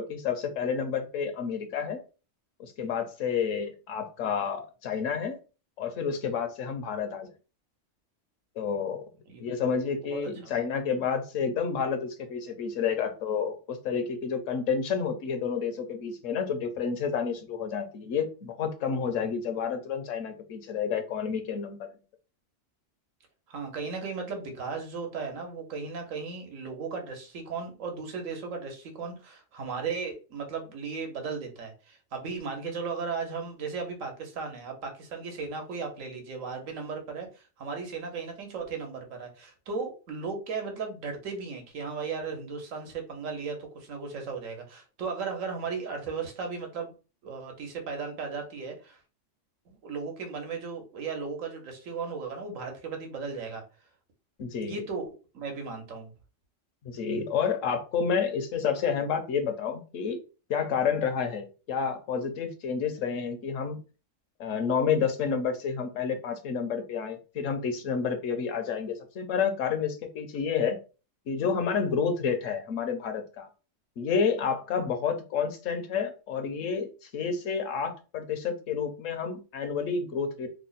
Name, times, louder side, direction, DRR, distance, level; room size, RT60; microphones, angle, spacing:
voice 1, 0.0-2.0 2.6-5.4 5.8-7.3 8.6-9.0 9.4-21.8 54.4-54.8 56.8-60.2 60.5-63.8 64.4-70.8 71.3-73.5 74.0-80.5, left 6 dB, 80° left, 7 dB, 1.1 m, -30 dB
voice 2, 10.1-10.5 23.5-46.9 47.2-49.0 49.7-53.6 54.6-56.1, right 5 dB, 85° right, 3 dB, 1.3 m, -36 dB
3.4 x 2.1 x 3.9 m, 0.33 s
omnidirectional pair, 1.3 m